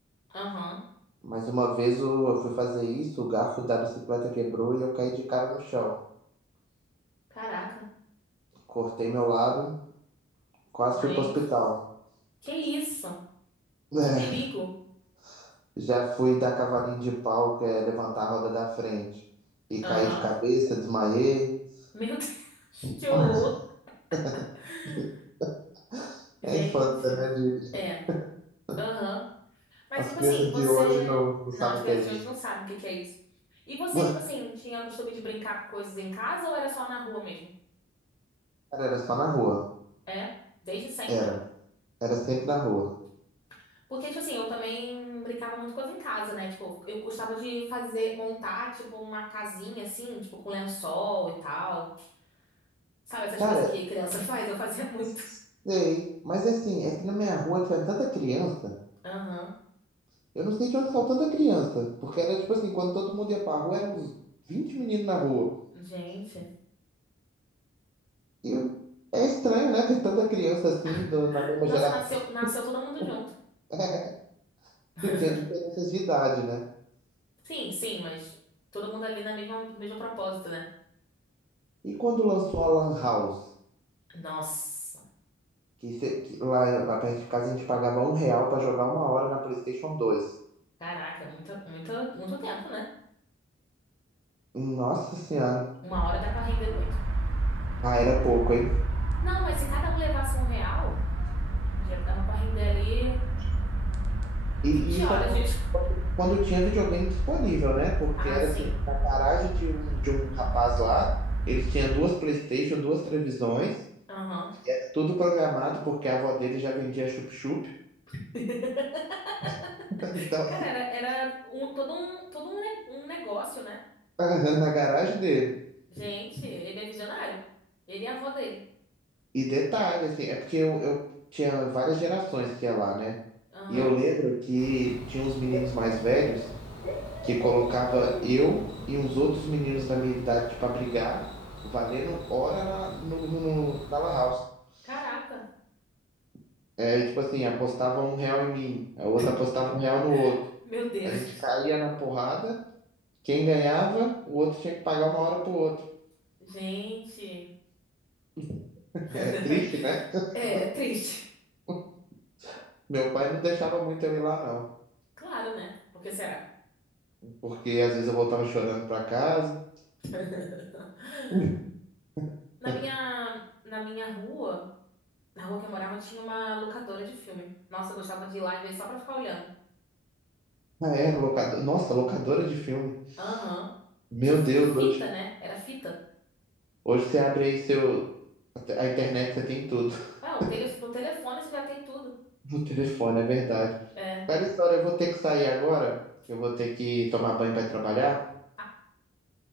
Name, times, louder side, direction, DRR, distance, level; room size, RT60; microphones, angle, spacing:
voice 1, 0.3-0.8 7.3-7.8 11.0-11.3 12.4-13.2 14.1-14.7 19.8-20.2 21.9-23.5 24.5-25.1 26.4-27.2 27.7-28.0 28.8-29.2 29.7-31.2 31.5-33.1 33.7-37.5 40.1-40.3 40.6-41.3 43.9-52.1 53.1-55.3 59.0-59.5 65.7-66.4 70.8-73.2 75.0-75.4 77.4-78.3 78.7-80.6 84.1-85.0 90.8-92.8 95.8-96.9 99.2-100.9 101.8-103.2 104.7-105.5 108.2-108.7 114.1-114.5 118.3-118.8 119.2-119.5 120.1-123.8 125.9-127.4 127.9-128.6 133.5-133.9 144.8-145.4 149.2-149.3 150.1-150.3 150.6-151.4 156.4-157.5 159.1-159.9 160.3-161.3 165.2-165.7 166.0-166.4 170.1-171.4 172.6-173.4 173.6-174.7 175.4-179.5 183.2-183.7 184.2-184.4 184.8-185.9 190.2-192.1 194.0-194.2, equal, 25° left, -3 dB, 0.7 m, -34 dB
voice 2, 1.2-5.9 8.7-9.8 10.7-11.8 13.9-14.4 15.2-15.5 15.8-19.1 19.7-21.5 23.1-23.4 24.1-24.3 24.9-25.0 25.4-25.5 25.9-27.7 28.1-28.2 28.7-28.8 30.0-32.2 33.9-34.1 38.7-39.6 41.1-41.4 42.0-42.9 53.4-53.7 55.7-58.7 60.4-64.1 64.5-65.5 68.4-68.8 69.1-71.9 73.7-74.1 75.0-76.6 81.8-83.4 85.8-90.3 94.5-95.7 97.8-98.8 104.6-105.2 106.2-111.1 111.5-113.8 114.6-117.7 119.4-119.5 120.0-120.6 124.2-125.6 129.3-131.0 131.3-133.2 133.7-136.5 137.2-141.3 141.6-144.4 146.8-150.5 151.0-152.6 153.2-155.8 158.4-158.5 158.9-160.6 161.7-161.8 162.4-162.6 162.9-164.7 167.4-169.6 171.3-171.5 172.2-172.3 172.7-172.8 180.8-182.9 184.1-185.0 186.9-188.1 188.7-190.5 192.5-193.8 194.3-196.0 196.3-198.3, right 1 dB, 30° right, -2 dB, 0.4 m, -27 dB
sound 1, 95.9-112.0, right 1 dB, 90° right, 0.4 m, -28 dB
Bird / Cricket, 134.6-144.3, equal, 85° left, 1.2 m, -38 dB
3.7 x 2.2 x 3.8 m, 0.67 s
head